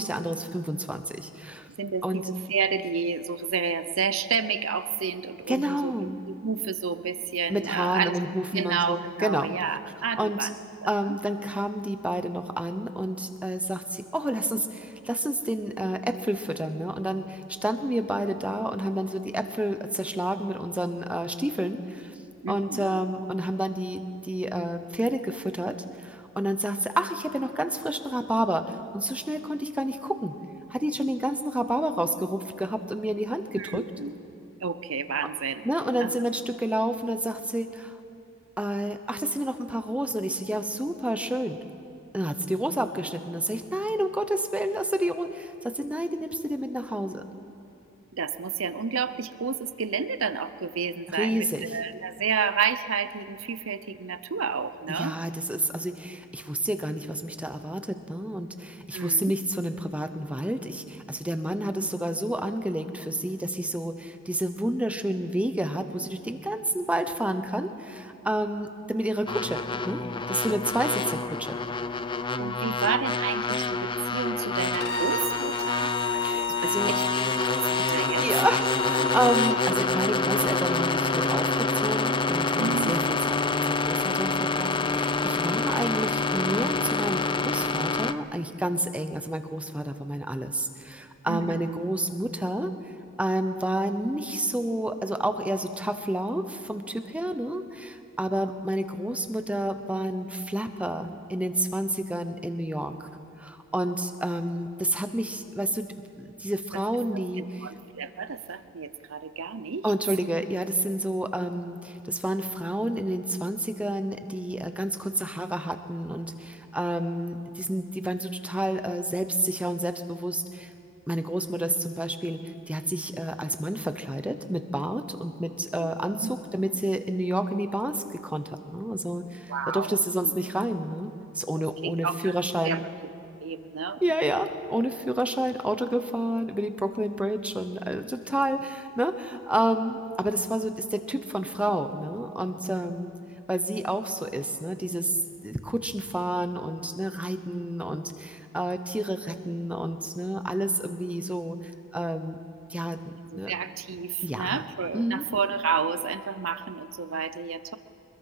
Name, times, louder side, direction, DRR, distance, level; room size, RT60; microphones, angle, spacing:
voice 1, 0.0-1.7 2.0-2.2 5.5-6.2 7.5-9.5 10.2-10.5 10.9-22.1 22.5-30.3 30.7-33.8 35.6-38.0 38.6-41.6 42.1-47.2 51.1-51.7 55.0-71.6 76.2-76.9 78.2-92.9 93.2-103.1 103.4-105.9 106.2-107.7 109.8-120.7 121.1-132.8 134.0-143.1 143.5-151.6 151.9-152.4 152.7-153.5 154.2-154.6 154.9-155.3, right 1 dB, 5° right, 8 dB, 0.8 m, -29 dB
voice 2, 1.8-5.9 6.3-8.2 8.5-10.5 10.8-11.2 22.4-23.0 33.6-34.1 34.6-35.6 36.0-36.1 48.1-55.1 58.9-59.3 72.4-75.9 76.3-77.0 77.7-78.3 82.6-82.9 91.2-91.8 107.1-107.2 107.6-109.9 125.8-126.3 129.5-130.3 131.8-132.3 132.6-132.8 133.4-134.0 134.2-134.3 142.8-143.0 153.2-157.8, right 6 dB, 75° right, 13 dB, 0.8 m, -30 dB
sound 1, 69.3-88.1, left 3 dB, 25° left, 0.5 m, -27 dB
Bowed string instrument, 74.7-79.6, left 5 dB, 55° left, 1.7 m, -30 dB
24.5 x 21.5 x 5.7 m, 2.7 s
head